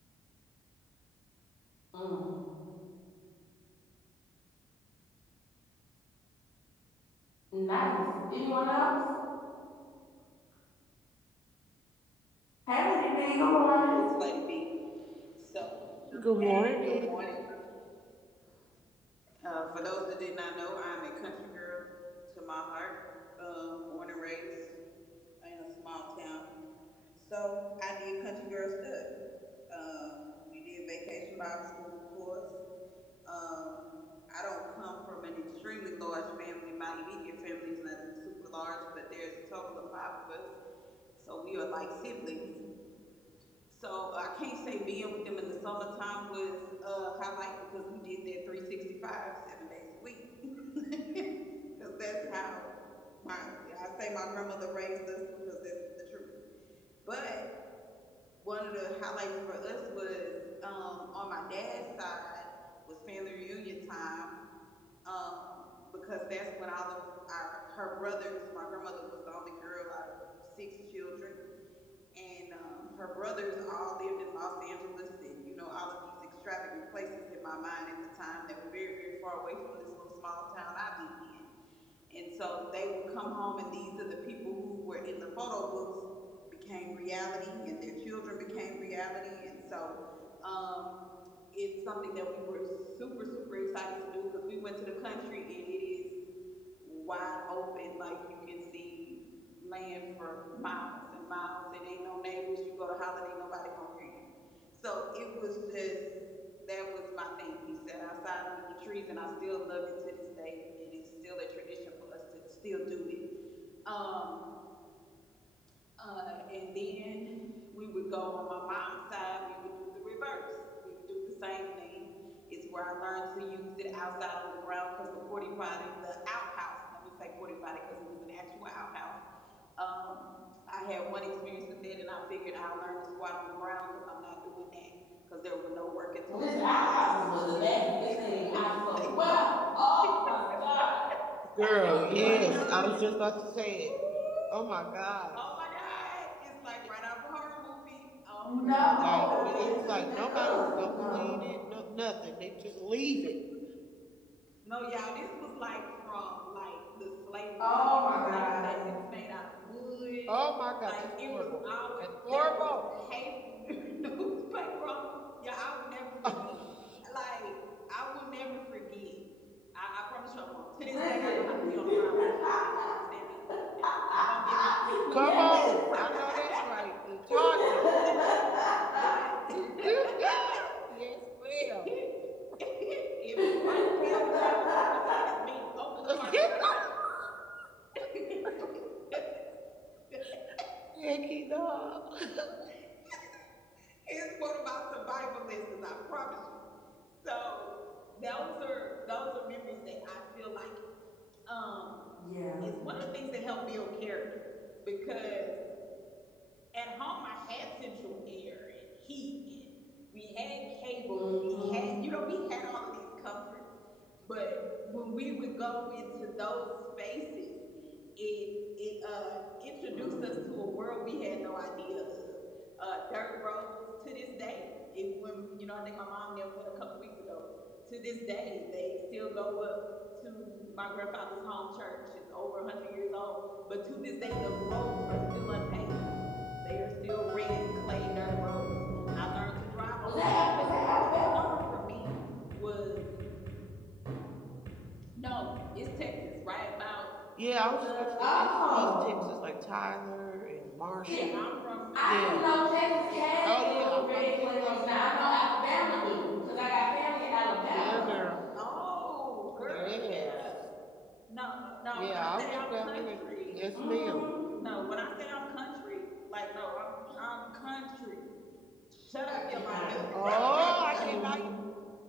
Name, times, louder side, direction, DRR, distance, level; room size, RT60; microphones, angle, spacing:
voice 1, 1.9-2.3 7.5-8.0 8.3-8.9 12.7-14.0 136.3-139.4 139.7-140.9 141.8-142.6 148.4-151.3 157.6-158.8 170.9-172.9 173.5-173.6 173.8-175.7 177.3-179.1 183.4-185.2 202.2-202.7 211.2-211.8 219.9-220.1 240.0-241.5 248.2-249.1 251.1-251.2 251.9-258.2 263.7-264.4 269.3-269.4 269.7-269.9 270.9-271.3, left 2 dB, 80° left, -8 dB, 2.8 m, -30 dB
voice 2, 14.0-17.6 19.4-21.8 22.3-22.9 23.4-24.7 25.4-26.5 27.2-29.1 29.7-32.4 33.3-33.8 34.3-40.5 41.2-42.5 43.7-51.3 51.8-52.7 53.2-55.8 56.1-56.3 57.0-57.5 58.4-60.4 60.6-62.5 62.9-64.4 65.0-67.0 67.3-70.2 70.6-71.4 72.1-81.4 82.1-85.9 86.5-89.9 90.4-91.0 91.5-96.1 96.8-99.2 99.6-104.3 104.8-106.0 106.7-112.2 112.6-113.2 113.9-114.5 116.0-117.4 117.7-120.5 120.7-122.1 122.5-129.1 129.8-130.3 130.7-134.9 135.3-138.6 138.9-139.4 140.5-141.2 141.6-143.0 143.8-144.6 145.3-149.9 154.6-160.3 160.8-162.7 163.0-166.6 167.0-167.5 167.9-169.2 169.7-172.3 172.6-172.7 173.1-173.4 173.9-175.2 175.5-176.9 177.7-178.3 178.9-180.6 181.6-182.1 182.6-186.8 187.9-188.7 189.1-189.3 190.1-190.3 190.6-190.7 192.7-193.5 193.8-196.6 197.2-197.7 198.1-200.7 201.5-202.0 202.6-204.5 204.8-205.6 206.7-209.7 210.1-213.6 214.2-214.6 214.9-216.7 217.0-217.6 218.2-218.5 218.8-222.4 222.8-224.6 224.9-227.5 227.9-229.8 230.2-233.4 233.7-236.0 236.6-238.7 239.1-242.1 242.5-243.0 243.4-243.7 245.2-247.1 247.7-248.3 250.5-250.7 251.1-254.1 258.5-260.7 261.3-263.6 264.5-266.0 266.3-268.2 269.0-271.1, equal, 5° left, -2 dB, 1.9 m, -41 dB
voice 3, 16.1-17.1 141.6-143.9 144.5-145.4 148.6-153.4 160.3-161.6 162.2-162.8 166.2-167.0 175.1-177.8 179.5-181.9 186.1-187.7 191.0-192.7 247.4-248.5 248.7-251.3 252.1-252.4 253.4-254.8 257.7-258.4 259.7-260.3 262.0-263.2 263.5-264.3 270.1-271.5, right 2 dB, 15° right, 6 dB, 0.7 m, -33 dB
sound 1, 234.2-236.8 237.1-239.9 240.2-240.4 240.7-240.8 241.1-241.7 242.1-242.2 242.5-242.6 243.0-243.5 244.1-244.2 244.7-244.8 245.3-246.0, right 1 dB, 50° right, 3.0 m, -38 dB
12.5 x 9.0 x 4.0 m, 2.3 s
wide cardioid pair, 150°, 8 cm